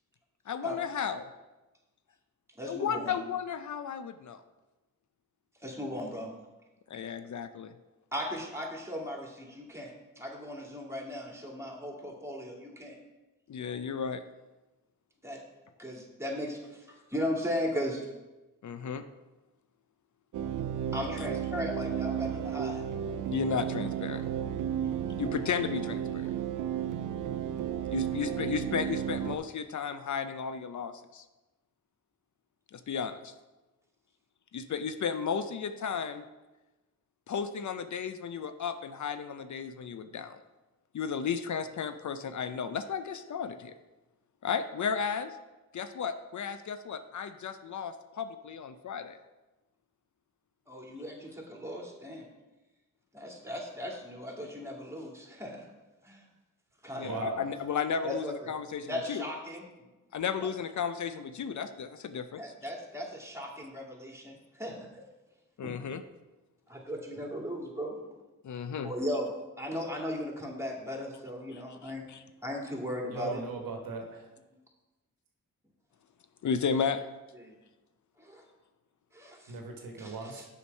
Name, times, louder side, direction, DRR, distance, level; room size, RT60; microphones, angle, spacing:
voice 1, 0.5-1.3 2.7-4.4 6.9-7.7 13.5-14.2 18.6-19.1 23.3-24.2 25.2-26.3 27.9-31.2 32.7-33.3 34.5-36.2 37.3-40.4 40.9-43.7 44.4-45.4 45.7-49.2 57.0-59.2 60.1-62.4 65.6-66.0 68.4-68.9 71.5-72.2 76.4-77.0, left 6 dB, 60° left, 10 dB, 0.6 m, -34 dB
voice 2, 2.6-3.1 5.6-6.3 8.1-12.9 15.2-15.4 15.8-18.1 20.9-22.8 50.7-52.3 53.1-55.7 56.0-56.2 56.8-57.2 58.0-58.5 58.9-59.7 60.4-60.5 62.4-64.8 65.6-65.7 66.7-68.0 68.8-69.3 69.6-72.0 72.4-73.4 77.3-77.6 78.2-78.4 79.1-79.6 80.0-80.4, equal, 10° right, 0 dB, 2.3 m, -37 dB
sound 1, 20.3-29.4, right 9 dB, 70° right, 0.5 m, -33 dB
voice 3, 57.0-57.4 73.1-74.2 79.5-80.4, right 3 dB, 85° right, 3 dB, 1.2 m, -38 dB
6.9 x 4.6 x 5.3 m, 1.1 s
cardioid pair, 50°, 33 cm